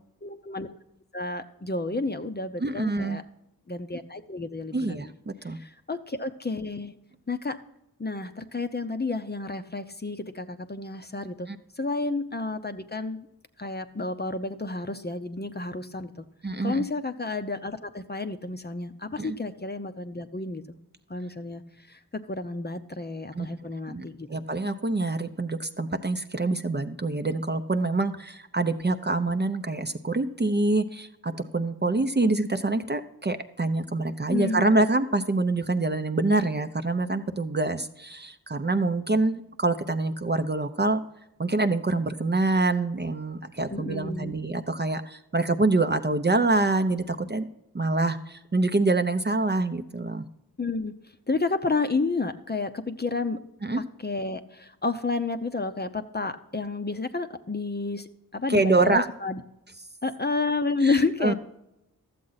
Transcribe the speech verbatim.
Teman deket bisa join, ya udah berarti kan kayak Mhm. gantian aja gitu ya liburannya. Iya, betul. Oke oke. Nah, Kak, nah terkait yang tadi ya, yang refleksi ketika Kakak tuh nyasar gitu, Mmm. selain, eee, tadi kan kayak bawa powerbank tuh harus ya, jadinya keharusan gitu. Mhm Kalau mhm. misalnya Kakak ada alternatif lain gitu misalnya, apa sih Mhm. kira-kira yang bakalan dilakuin gitu? Kalau misalnya kekurangan baterai atau Mmm, handphone-nya mati mhm. gitu? Ya paling aku nyari penduduk setempat yang sekiranya bisa bantu ya, dan kalaupun memang ada pihak keamanan kayak security ataupun polisi di sekitar sana, kita kayak tanya ke mereka aja, karena Mmm. mereka kan pasti menunjukkan jalan yang benar ya, karena mereka kan petugas. Karena mungkin kalau kita nanya ke warga lokal, mungkin ada yang kurang berkenan, yang kayak aku bilang Mhm. tadi, atau kayak mereka pun juga nggak tahu jalan, jadi takutnya malah nunjukin jalan yang salah gitu loh. Mmm, tapi Kakak pernah ini nggak, kayak kepikiran Mhm. pakai offline map gitu loh, kayak peta yang biasanya kan e dis apa, di Kayak Dora? Pinterest suka ada heeh, bener bener kayak Eee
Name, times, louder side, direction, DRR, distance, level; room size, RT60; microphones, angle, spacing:
voice 1, 0.2-0.7 1.1-3.2 3.7-5.1 5.4-6.9 7.3-7.6 8.0-11.5 11.8-13.3 13.6-16.2 16.6-20.8 21.1-22.0 22.3-24.5 34.3-34.7 43.7-44.4 50.6-50.9 51.3-53.4 53.7-59.4 60.0-61.3, left 3 dB, 25° left, 8 dB, 0.7 m, -30 dB
voice 2, 2.6-3.2 4.7-5.6 11.5-11.6 16.4-16.8 19.2-19.4 23.3-23.5 23.9-24.0 24.3-41.0 41.4-47.5 47.7-50.2 53.6-53.8 58.5-59.0 60.8-60.9 61.2-61.3, right 2 dB, 30° right, 8 dB, 0.6 m, -26 dB
12.5 x 7.5 x 4.0 m, 0.87 s
wide cardioid pair, 55°, 37 cm